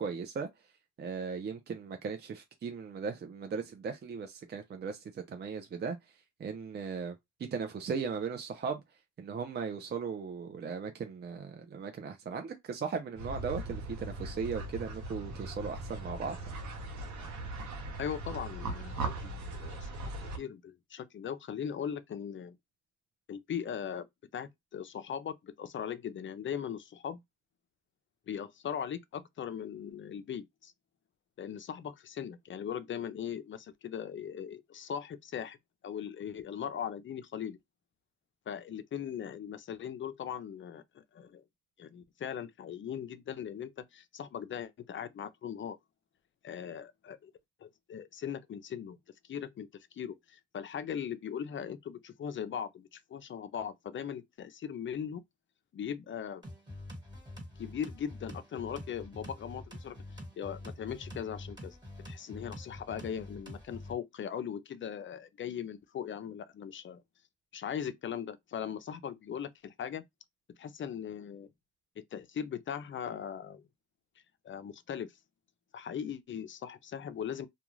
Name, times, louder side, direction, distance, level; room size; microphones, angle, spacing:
voice 1, 0.0-0.5 1.0-6.0 6.4-7.2 7.5-8.8 9.2-16.4, right 5 dB, 35° right, 0.5 m, -37 dB
sound 1, 13.2-20.4, right 2 dB, 70° right, 0.9 m, -39 dB
voice 2, 18.0-19.9 20.2-22.6 23.3-24.1 24.3-27.2 28.3-30.7 31.4-35.6 35.8-37.6 38.5-41.4 41.8-45.8 46.4-47.3 47.6-49.0 49.3-55.2 55.7-56.4 57.6-60.0 60.4-61.8 62.1-67.0 67.5-70.0 70.6-71.5 72.0-73.7 74.4-75.1 75.7-77.5, left 8 dB, 40° left, 0.5 m, -39 dB
sound 2, 56.4-63.9, left 1 dB, 15° right, 1.6 m, -46 dB
2.4 x 2.3 x 3.1 m
cardioid pair, 90°, 30 cm